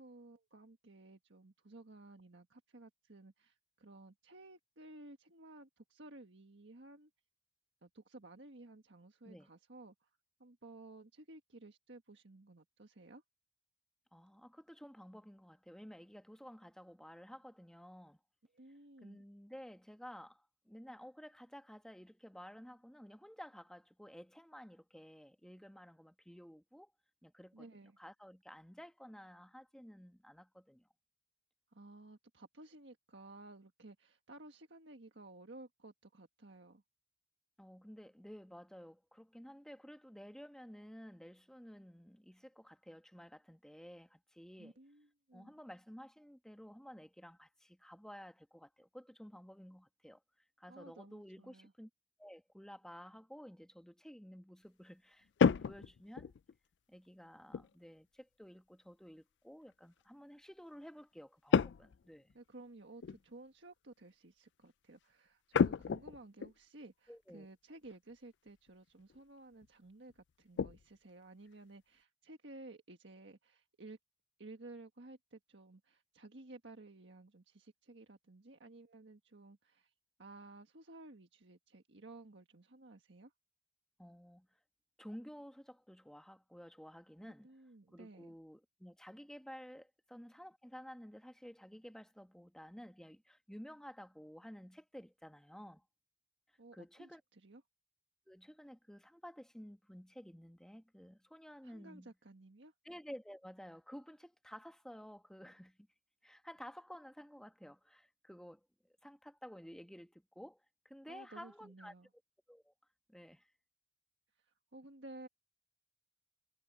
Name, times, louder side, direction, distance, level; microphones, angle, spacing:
voice 1, 0.0-7.1 7.8-10.1 10.4-13.2 18.5-19.2 27.5-28.0 31.7-36.8 44.6-45.5 50.7-51.7 62.3-74.0 74.4-79.9 80.2-83.3 87.4-88.3 96.6-97.6 101.6-102.7 111.1-112.1 114.5-115.3, right 2 dB, 80° right, 1.6 m, -55 dB
voice 2, 14.1-18.2 19.0-26.9 27.2-27.7 28.0-30.9 37.6-44.8 45.3-50.2 50.6-51.9 52.2-56.3 56.9-62.4 67.1-67.5 84.0-84.5 85.0-87.5 87.9-95.8 96.7-97.2 98.3-102.1 102.8-105.9 106.2-108.6 109.0-111.9 112.5-112.7 113.1-113.5, equal, 5° left, 1.3 m, -53 dB
Splitting Logs, 55.4-56.5 57.5-57.7 61.5-62.0 62.3-62.4 63.0-63.2 65.5-66.5 67.9-68.0 68.5-68.6 69.0-69.2 69.6-69.7 70.1-70.8, left 6 dB, 70° left, 0.4 m, -31 dB
head